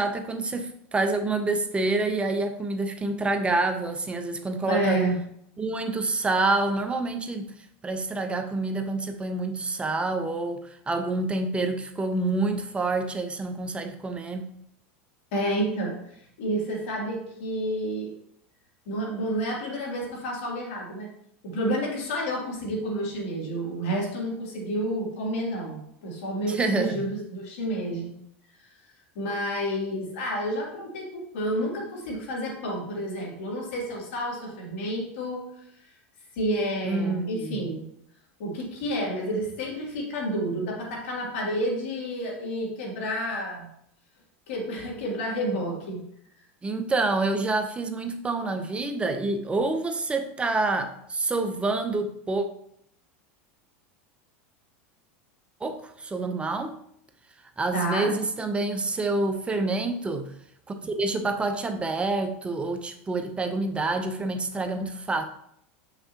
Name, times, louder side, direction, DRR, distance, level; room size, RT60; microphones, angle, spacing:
voice 1, 0.0-5.0 5.6-7.5 7.8-14.5 26.5-27.0 36.8-37.6 46.6-52.5 55.6-56.7 57.6-60.3 60.7-65.2, right 3 dB, 15° right, 6 dB, 0.6 m, -27 dB
voice 2, 4.7-5.2 15.3-15.9 16.4-18.1 18.9-21.1 21.4-28.1 29.1-35.4 36.3-37.8 38.4-43.7 44.5-46.0 57.7-58.1, equal, 80° left, -2 dB, 2.8 m, -30 dB
7.7 x 5.8 x 2.9 m, 0.71 s
supercardioid pair, 115°, 7 cm